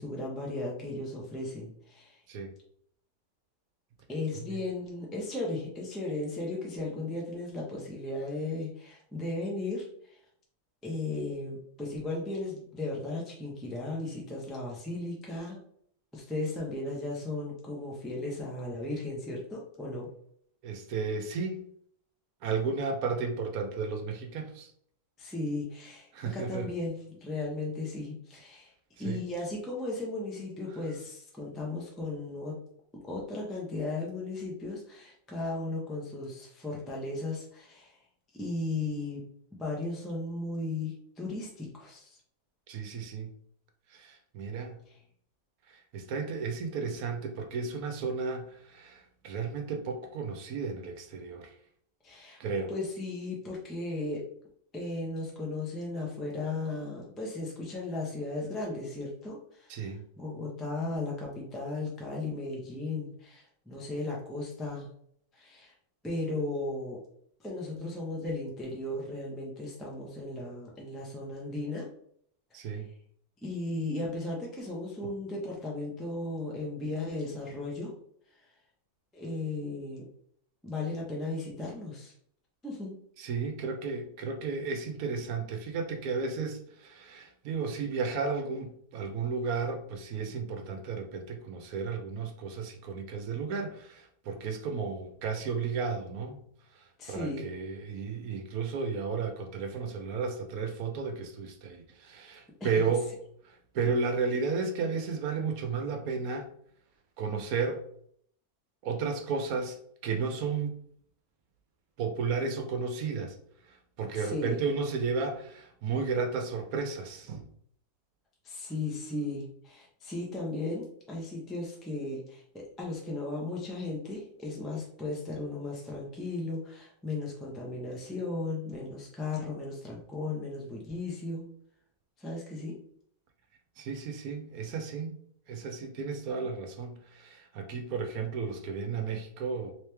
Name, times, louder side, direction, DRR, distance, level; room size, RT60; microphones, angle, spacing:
voice 1, 0.0-2.2 4.1-10.2 10.8-15.6 16.1-20.1 25.2-28.7 29.0-32.6 33.0-38.0 38.3-39.2 39.6-42.2 44.9-45.0 52.0-52.4 52.7-54.2 54.7-59.7 60.2-64.9 65.3-65.7 66.0-67.0 67.4-71.9 73.4-77.9 79.1-80.1 80.6-82.1 82.6-83.0 97.0-97.5 102.6-102.8 114.1-114.6 118.4-131.5 132.2-132.8, left 2 dB, ahead, -3 dB, 0.5 m, -36 dB
voice 2, 20.6-21.6 22.4-24.7 26.1-26.7 29.0-29.2 42.7-43.3 43.9-44.8 45.9-51.5 52.4-52.7 59.7-60.0 72.5-72.9 83.2-96.4 97.1-103.1 103.7-106.5 107.2-107.8 108.8-109.8 110.0-110.8 112.0-113.4 114.0-117.4 133.8-135.2 135.5-139.7, right 5 dB, 75° right, 4 dB, 1.1 m, -33 dB
3.2 x 3.1 x 3.3 m, 0.65 s
omnidirectional pair, 1.6 m